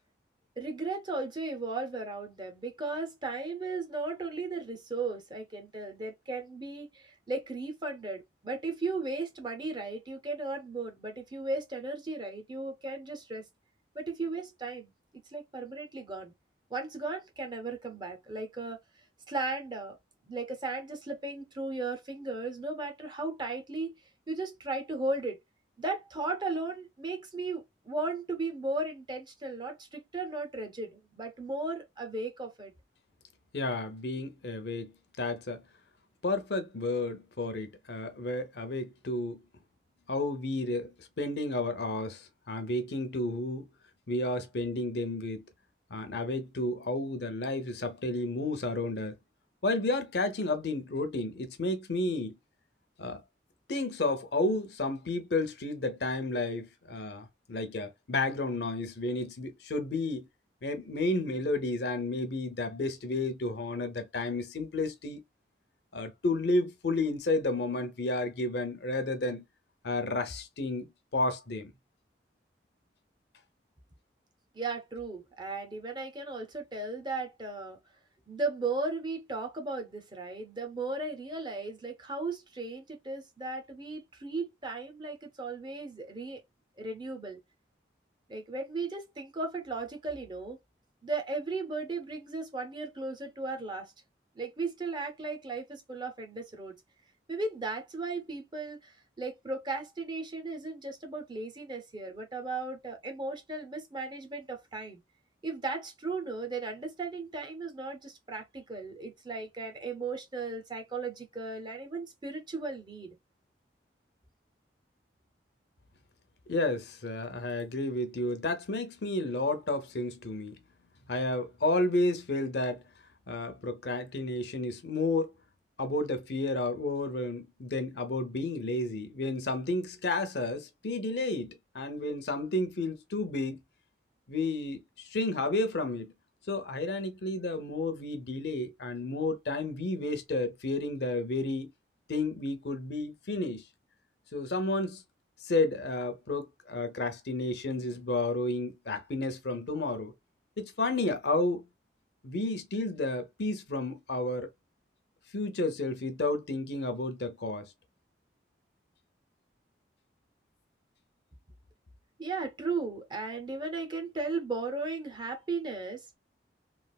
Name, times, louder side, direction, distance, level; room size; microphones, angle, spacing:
voice 1, 0.6-13.4 13.9-14.9 15.3-16.3 16.7-20.0 20.3-24.0 24.3-25.4 25.8-32.7 74.5-77.8 78.3-86.4 86.8-87.4 88.3-90.6 91.0-93.9 94.4-96.7 97.3-105.0 105.4-113.2 162.2-166.0, right 3 dB, 25° right, 0.6 m, -36 dB
voice 2, 33.5-35.6 36.2-39.4 40.1-43.7 44.1-45.5 45.9-49.1 49.6-52.4 53.0-53.2 53.7-60.3 60.6-65.2 65.9-69.4 69.8-71.7 116.5-120.6 121.1-122.8 123.3-125.3 125.8-133.6 134.3-136.1 136.5-141.7 142.1-143.6 144.3-145.0 145.4-150.1 150.6-151.7 152.2-154.5 155.3-157.7, left 2 dB, 70° left, 0.7 m, -31 dB
3.3 x 2.4 x 2.3 m
head